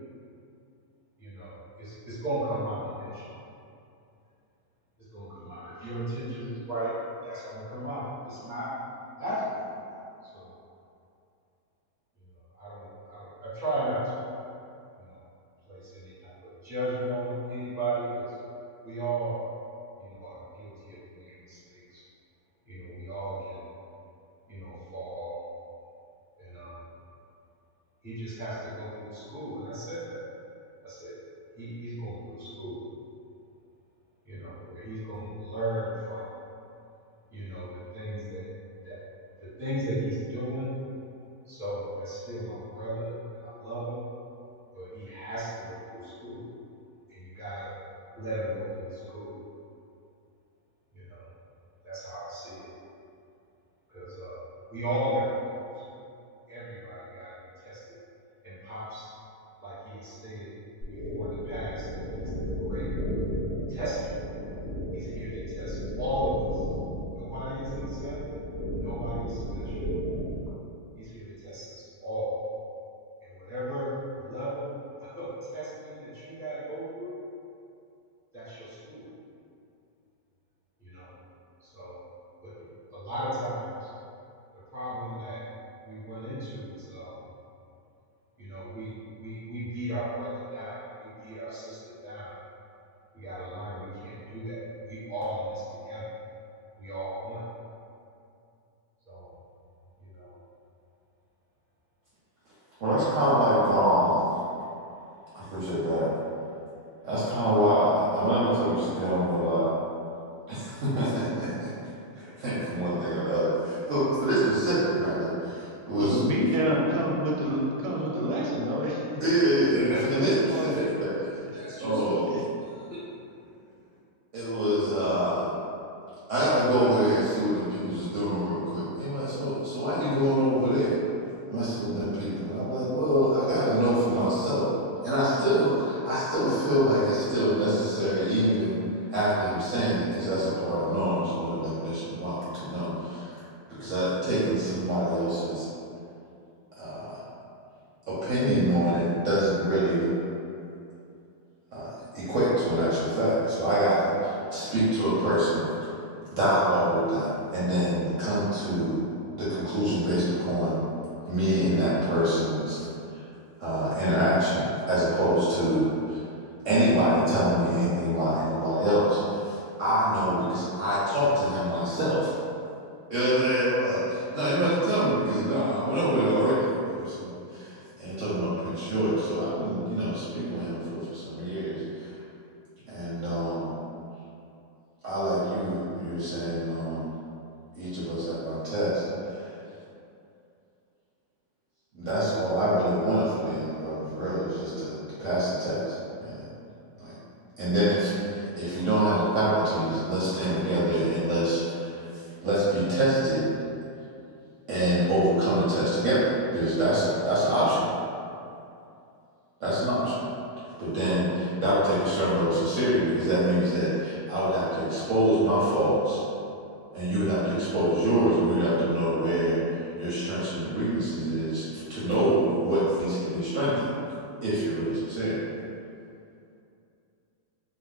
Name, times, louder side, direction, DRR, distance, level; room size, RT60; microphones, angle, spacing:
voice 1, 1.2-3.2 5.1-6.9 7.2-8.7 9.2-10.5 12.5-14.2 15.0-15.2 15.7-16.3 16.6-18.4 18.8-19.4 20.0-22.0 22.6-23.6 24.5-25.3 26.4-26.9 28.0-30.2 30.8-31.2 31.6-32.8 34.2-36.3 37.3-38.5 38.8-39.0 39.4-40.7 41.4-43.1 43.4-44.0 44.7-46.5 47.1-47.7 48.1-49.4 50.9-51.3 51.8-52.7 53.9-56.0 56.5-57.3 57.6-57.8 58.4-59.1 59.6-60.5 60.9-62.3 62.6-62.9 63.7-64.2 64.9-66.6 67.1-68.2 68.7-69.8 70.9-72.4 73.2-73.9 74.2-74.7 75.0-77.2 78.3-79.1 80.8-81.1 81.6-82.0 82.4-82.5 82.9-83.9 84.7-85.4 85.8-87.2 88.4-88.9 89.2-92.3 93.1-96.1 96.8-97.4 99.1-99.3 100.0-100.3 119.7-120.0 120.7-120.9 121.2-123.6, right 1 dB, ahead, -12 dB, 0.8 m, -35 dB
sound 1, 60.8-70.5, equal, 55° left, 0.7 m, -34 dB
voice 2, 102.8-104.2 105.3-106.1 107.0-109.7 110.5-111.7 112.1-116.2 119.2-119.8 120.1-121.1 121.8-122.2 124.3-125.5 126.3-131.0 131.5-134.7 135.0-138.8 139.1-143.4 143.7-145.7 146.8-147.2 148.1-150.1 151.7-155.9 156.3-159.0 159.4-160.8 161.3-162.9 163.1-163.2 163.6-166.2 166.6-172.3 173.1-182.2 182.9-183.7 185.0-187.1 187.8-189.5 191.9-196.5 197.0-197.2 197.6-203.5 204.7-207.9 209.6-210.3 210.8-216.2 216.9-223.9 224.4-225.4, right 1 dB, 65° right, -9 dB, 0.8 m, -26 dB
voice 3, 116.0-119.2 120.2-120.8, equal, 90° right, -3 dB, 1.1 m, -27 dB
2.5 x 2.1 x 3.4 m, 2.6 s
omnidirectional pair, 1.6 m